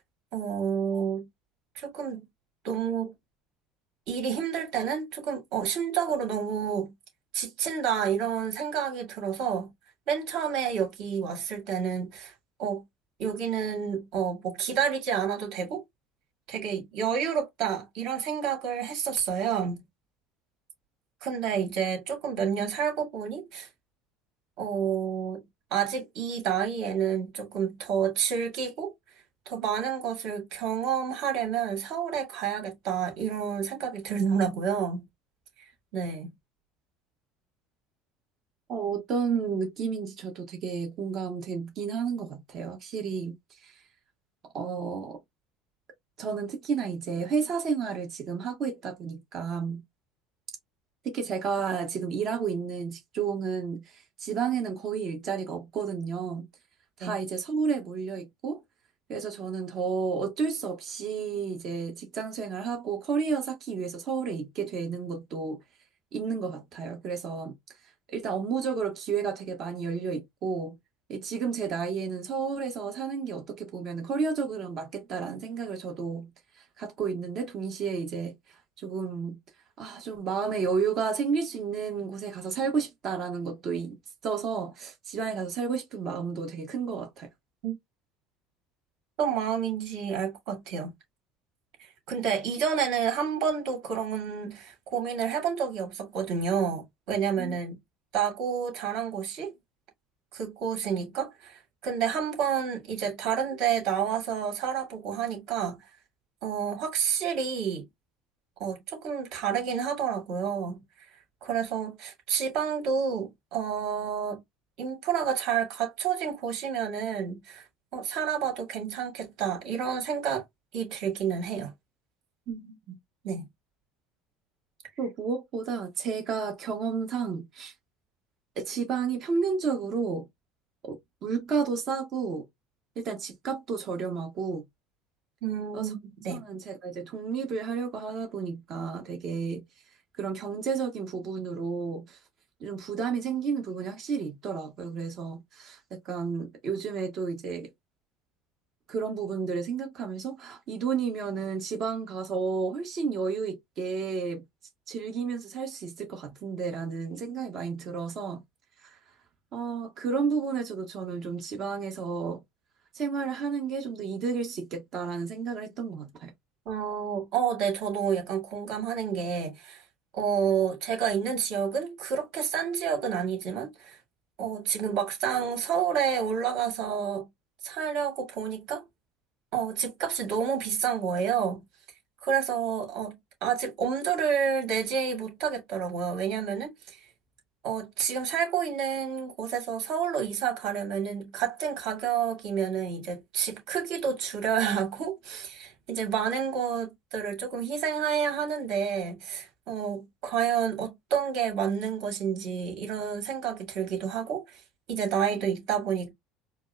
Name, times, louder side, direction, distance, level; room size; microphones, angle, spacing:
voice 1, 0.3-1.3 1.7-2.2 2.6-3.1 4.1-6.9 7.3-9.7 10.1-12.3 12.6-12.8 13.2-15.8 16.5-19.8 21.2-23.7 24.6-25.4 25.7-28.9 29.5-35.1 35.9-36.3 57.0-57.2 87.6-87.8 89.2-90.9 91.8-97.8 98.1-99.5 100.3-105.8 106.4-107.9 108.6-110.8 111.4-114.4 114.8-117.7 117.9-120.4 120.7-121.7 123.2-123.5 135.4-136.4 166.7-169.8 170.1-174.0 174.4-177.2 177.6-178.8 179.5-181.6 182.2-183.1 183.4-187.0 187.6-204.6 204.9-206.1, right 7 dB, 65° right, 2.1 m, -29 dB
voice 2, 38.7-43.4 43.6-43.8 44.5-45.2 46.2-49.8 51.0-56.5 57.0-58.6 59.1-65.6 66.1-67.5 68.1-70.8 71.1-76.3 76.6-79.4 79.8-84.0 84.2-87.3 97.4-97.6 122.5-123.0 125.0-127.7 128.6-130.3 130.9-132.5 133.0-134.6 135.7-135.9 136.3-139.6 140.2-142.2 142.6-145.8 146.0-147.7 148.9-154.4 154.9-158.4 158.8-159.0 159.5-162.4 162.9-166.3, right 5 dB, 45° right, 1.1 m, -31 dB
4.5 x 2.0 x 2.6 m
supercardioid pair, 120°, 0 cm